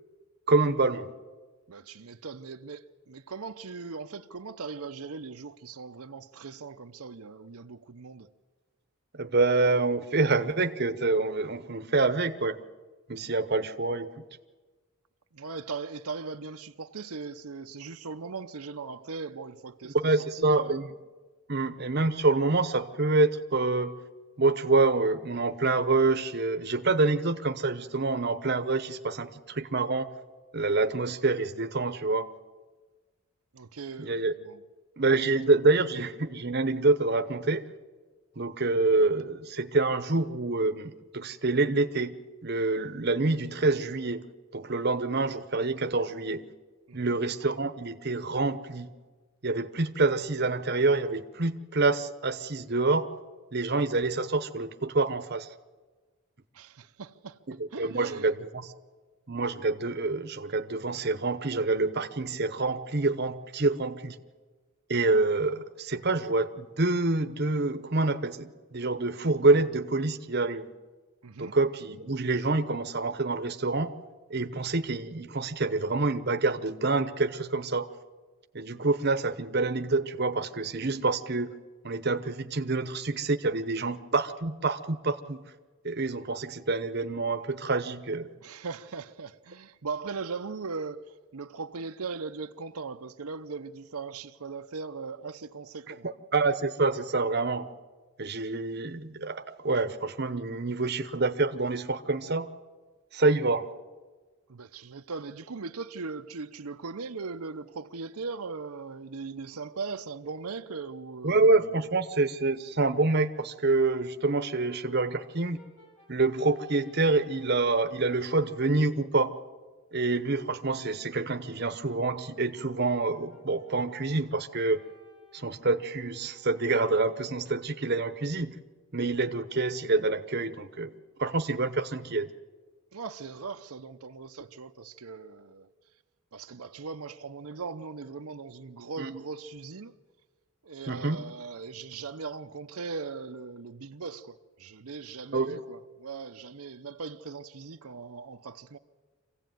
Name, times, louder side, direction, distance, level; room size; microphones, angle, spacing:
voice 1, 0.5-1.1 9.1-12.6 13.1-14.1 19.8-20.9 21.5-24.0 24.4-30.1 30.5-32.3 34.0-34.3 35.0-37.6 38.4-42.1 42.4-46.5 46.9-48.9 49.4-53.1 53.5-55.5 57.5-58.7 59.3-64.2 64.9-70.7 71.4-73.9 74.3-77.9 78.5-81.5 81.8-85.4 85.8-88.3 96.0-97.7 98.2-102.5 103.1-103.7 111.2-115.6 116.1-119.4 119.9-124.8 125.3-128.5 128.9-130.9 131.2-132.3 139.0-139.2 140.9-141.2 145.3-145.6, right 3 dB, 45° right, 1.0 m, -27 dB
voice 2, 1.7-8.3 15.3-20.0 20.3-20.8 33.5-34.6 46.9-47.2 56.5-57.4 57.7-58.3 71.2-71.6 88.4-96.1 104.5-111.7 132.9-135.7 136.3-139.9 140.6-148.8, right 4 dB, 90° right, 0.8 m, -39 dB
Brass instrument, 114.3-118.9 121.3-127.6, left 1 dB, 55° left, 7.6 m, -59 dB
25.0 x 16.5 x 9.3 m
head